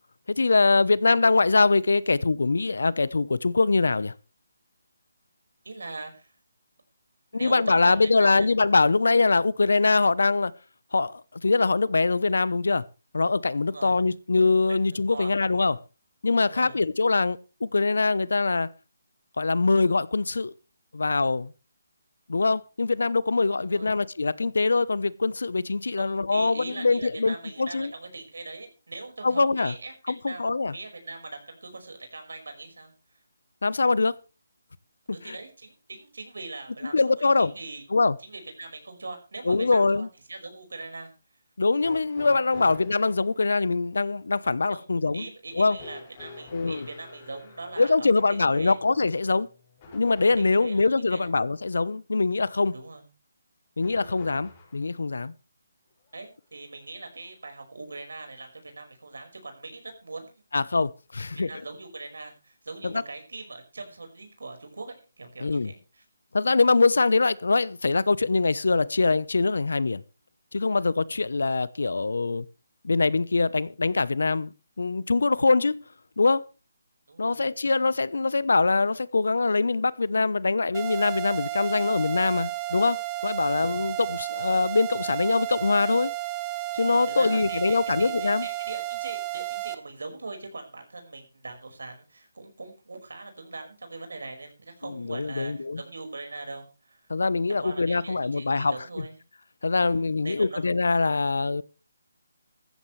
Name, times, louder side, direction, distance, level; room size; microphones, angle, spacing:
voice 1, 0.3-4.1 7.4-10.5 10.9-12.8 13.1-15.8 16.2-18.7 19.4-20.5 20.9-21.5 22.3-27.9 29.2-29.7 30.1-30.8 33.6-34.1 35.1-35.4 36.8-37.5 37.9-38.2 39.4-40.1 41.6-45.2 45.5-45.8 46.5-46.9 47.8-49.5 49.9-52.7 53.8-55.3 60.5-61.5 62.8-63.0 65.4-65.7 66.3-70.0 70.5-72.5 72.8-74.5 74.8-75.8 76.2-76.4 77.2-86.1 86.7-88.5 94.8-95.8 97.1-99.0 99.6-101.6, left 3 dB, 80° left, 0.9 m, -23 dB
voice 2, 5.6-6.3 7.3-8.5 13.7-14.0 14.9-15.4 16.4-16.8 23.6-23.9 26.0-29.9 30.3-32.9 35.2-37.8 38.2-41.1 42.5-42.7 44.7-44.9 45.1-48.8 50.4-50.8 51.1-51.3 52.7-53.1 56.1-60.3 61.5-66.0 77.1-77.4 83.5-83.8 87.0-97.0 97.6-99.2 99.8-100.6, right 3 dB, 80° right, 5.4 m, -41 dB
sound 1, 41.8-43.2 45.8-50.9 53.8-54.9 56.1-56.2 57.3-57.4, left 3 dB, 25° left, 5.6 m, -48 dB
sound 2, 80.7-89.8, right 18 dB, 15° right, 1.1 m, -33 dB
15.0 x 15.0 x 3.3 m
hypercardioid pair, 165°, 0 cm